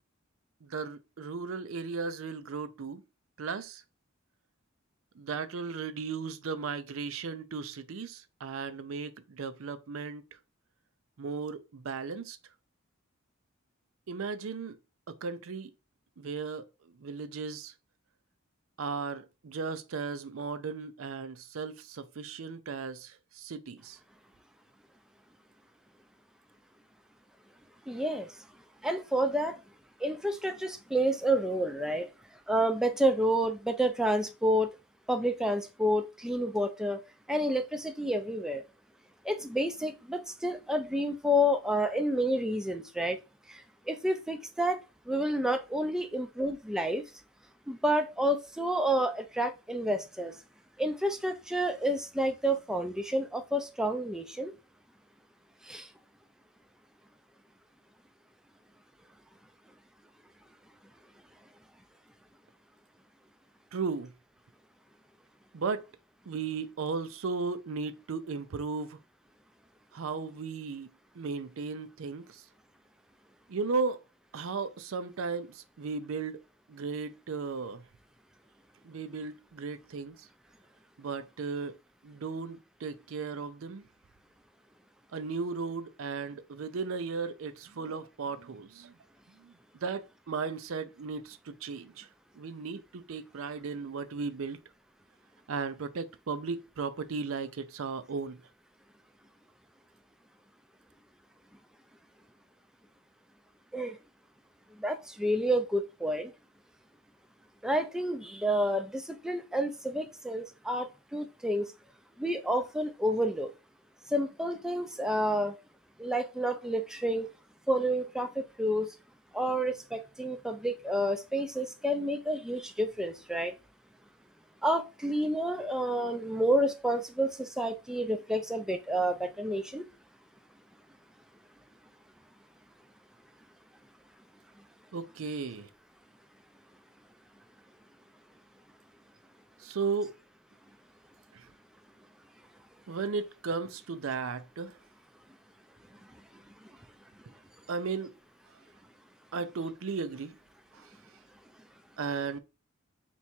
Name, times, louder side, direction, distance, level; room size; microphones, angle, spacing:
voice 1, 0.6-3.0 3.4-3.8 5.2-10.3 11.2-12.4 14.1-14.8 15.1-15.7 16.2-16.6 17.0-17.7 18.8-24.0 63.7-64.1 65.5-65.8 66.3-69.0 69.9-70.9 71.2-72.4 73.5-74.0 74.3-76.4 76.7-77.8 78.8-80.2 81.0-81.8 82.0-83.8 85.1-88.9 89.4-89.5 89.8-92.1 92.4-94.6 95.5-98.4 134.9-135.7 139.6-140.1 141.3-141.4 142.9-144.7 147.7-148.1 149.3-150.3 152.0-152.4, right 4 dB, 80° right, 0.5 m, -35 dB
voice 2, 27.9-28.3 28.8-29.6 30.0-32.1 32.5-34.7 35.1-37.0 37.3-38.6 39.3-43.2 43.9-44.8 45.1-47.0 47.7-50.3 50.8-54.5 55.7-55.9 103.7-104.0 104.8-106.3 107.6-111.7 112.2-113.5 114.1-115.6 116.0-117.3 117.7-118.9 119.3-123.5 124.6-129.8, equal, 5° right, 0.4 m, -29 dB
3.4 x 3.0 x 4.2 m
head